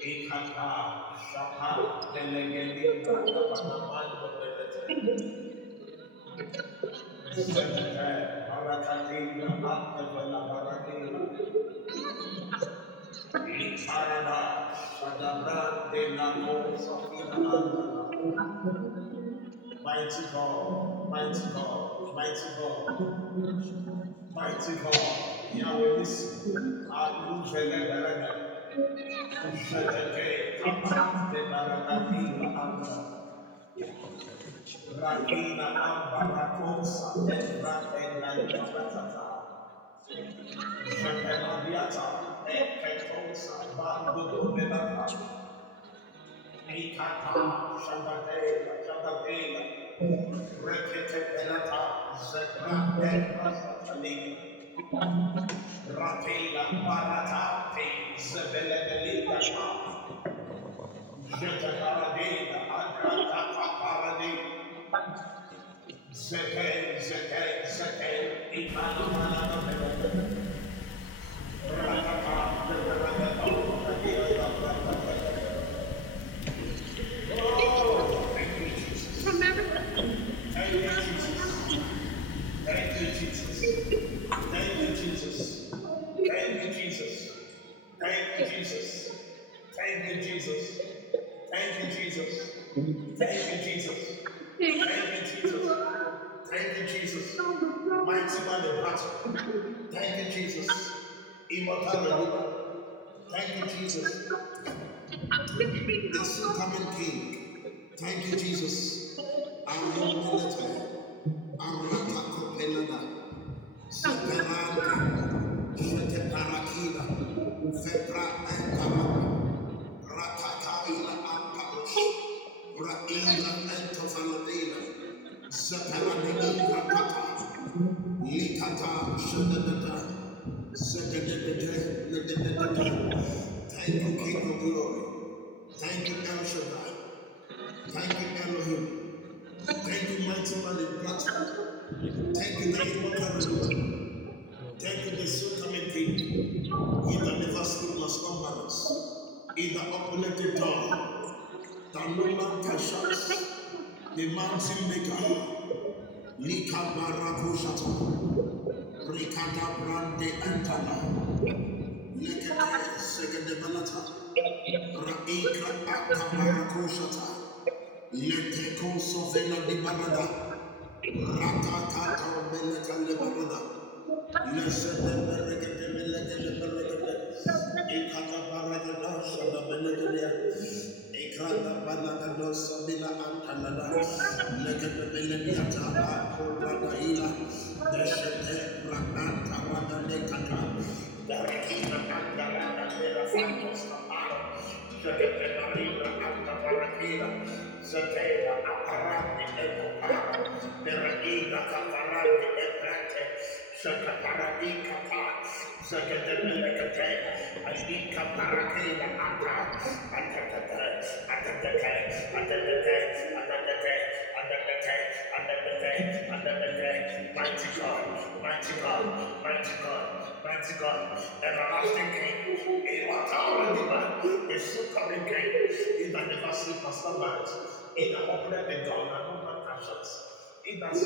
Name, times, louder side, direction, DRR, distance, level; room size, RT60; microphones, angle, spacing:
voice 1, 0.0-1.9 2.1-5.0 7.3-11.2 12.1-12.3 13.4-18.1 19.8-20.8 21.1-22.9 24.3-25.1 25.5-26.4 26.9-28.4 29.5-33.0 34.8-39.4 40.8-45.1 46.7-49.6 50.6-54.4 55.8-59.8 61.2-64.4 66.1-70.2 71.6-75.9 77.2-79.4 80.5-81.7 82.6-83.7 84.5-85.6 86.3-87.4 88.0-89.1 89.7-90.8 91.5-92.6 93.2-94.2 94.8-95.7 96.5-97.4 98.0-99.1 99.9-100.9 101.5-102.4 103.3-104.2 104.6-104.9 105.2-105.8 106.1-107.4 108.0-109.0 109.7-110.8 111.6-113.6 113.9-117.2 117.8-119.5 120.0-122.1 122.7-123.4 123.7-124.8 125.5-127.3 128.2-130.0 130.4-133.4 133.7-135.0 135.8-136.9 137.9-138.9 139.8-141.4 141.9-143.9 144.8-146.1 146.7-148.9 149.6-151.0 151.9-153.4 154.1-155.4 156.4-158.2 159.0-161.4 162.1-164.1 164.9-167.4 168.1-170.3 171.1-173.6 174.4-177.5 177.9-180.4 180.6-180.9 181.1-200.3 200.8-213.1 213.3-222.4 222.8-231.0, left 2 dB, 45° left, 1 dB, 1.1 m, -32 dB
voice 2, 2.6-3.7 4.9-5.5 5.8-8.0 8.9-9.0 9.4-9.7 10.7-13.9 15.2-15.6 16.0-16.1 16.3-16.8 17.2-19.9 20.6-20.9 21.2-21.7 22.0-22.1 22.9-24.1 24.4-24.7 25.5-25.7 26.4-26.8 28.7-30.2 30.6-31.3 31.9-32.8 33.8-34.5 35.1-35.4 35.7-35.9 36.2-36.4 36.7-37.3 38.4-39.2 40.1-41.4 42.5-42.7 43.0-43.1 44.0-44.7 45.8-46.9 47.3-47.5 50.0-50.4 52.6-53.6 54.9-55.5 56.7-56.9 59.1-59.5 61.3-61.9 63.0-63.3 64.9-66.3 67.7-67.9 68.3-69.8 70.1-70.6 71.2-71.4 71.8-72.1 73.2-74.4 77.0-78.0 79.2-80.2 80.7-82.1 83.0-83.1 83.5-84.3 84.8-84.9 85.8-86.6 87.3-88.1 88.4-88.5 89.0-90.3 90.8-90.9 91.3-91.5 92.7-93.3 94.6-95.0 95.4-96.6 97.4-98.4 98.9-99.0 99.2-99.8 101.3-101.4 102.1-102.2 103.1-103.4 104.0-104.8 105.1-106.5 107.6-108.5 109.2-109.5 109.8-110.8 111.2-112.1 113.8-114.5 114.8-115.1 116.8-116.9 117.3-117.8 120.3-122.1 123.8-124.3 124.7-127.1 127.6-128.4 129.4-129.7 132.6-133.1 133.9-134.7 135.7-136.6 137.4-138.4 139.4-140.4 141.2-143.5 144.3-144.9 145.5-147.6 148.8-149.0 149.5-149.6 149.9-151.0 151.5-154.7 155.2-155.4 155.7-156.5 158.2-158.3 158.7-159.7 160.4-161.8 162.5-162.8 164.4-165.2 165.4-165.6 165.9-166.6 167.8-167.9 170.1-170.3 171.0-171.5 172.0-172.2 173.1-173.3 174.0-174.8 176.8-177.1 177.5-177.6 178.0-178.1 179.3-180.8 181.5-181.8 182.3-182.4 183.9-184.5 185.5-185.6 185.9-186.3 186.6-187.1 187.6-188.2 189.3-189.4 192.3-193.0 193.3-193.7 195.2-195.3 195.7-196.8 200.1-200.5 201.1-201.2 202.0-202.5 205.1-205.2 205.6-206.5 208.4-208.7 209.8-210.3 212.3-213.4 216.0-216.1 217.8-218.1 218.7-219.5 219.9-220.1 221.8-222.0 222.5-222.9 223.5-224.4 224.9-226.1 227.1-227.3 228.0-228.4 230.9-231.0, right 4 dB, 55° right, 8 dB, 0.5 m, -32 dB
voice 3, 26.8-27.5 29.3-29.6 32.8-33.0 33.8-35.2 37.4-37.6 40.0-40.1 45.1-45.2 45.5-45.6 46.1-46.2 46.6-46.7 48.4-48.5 50.4-50.8 54.2-54.3 55.5-55.8 58.2-58.4 59.9-60.0 60.2-61.5 65.5-65.8 71.5-71.7 76.5-77.3 79.8-80.1 83.1-83.4 84.3-84.4 85.4-85.8 86.2-86.6 88.4-88.5 91.6-92.0 93.2-93.6 93.9-94.0 94.7-95.2 103.2-103.4 108.1-108.4 109.7-110.0 111.8-112.2 113.8-113.9 118.8-118.9 120.9-121.1 122.7-123.8 124.8-124.9 126.1-126.7 128.4-128.5 128.8-129.1 131.0-133.4 134.0-135.1 135.9-136.3 137.8-138.6 139.0-140.5 142.0-143.0 144.5-145.4 150.1-150.2 154.6-154.7 156.9-157.0 159.2-159.3 160.4-160.5 163.0-163.3 163.6-163.9 165.8-166.2 168.6-168.9 176.2-176.6 177.4-177.5 180.5-181.3 181.6-181.8 182.2-182.3 183.7-184.7 190.0-190.3 194.6-195.6 197.6-197.8 198.3-198.4 200.5-201.5 203.9-204.4 207.3-209.4 209.9-210.0 215.4-215.9 216.2-216.3 216.7-216.9 217.2-220.3 220.9-221.2 223.2-223.3, left 1 dB, 10° left, 3 dB, 0.5 m, -42 dB
sound 1, 68.7-85.2, left 5 dB, 65° left, 0.3 m, -36 dB
sound 2, 186.1-201.3, equal, 85° left, 0.9 m, -44 dB
sound 3, 205.6-212.8, right 1 dB, 85° right, 1.1 m, -51 dB
16.0 x 6.7 x 2.7 m, 2.6 s
head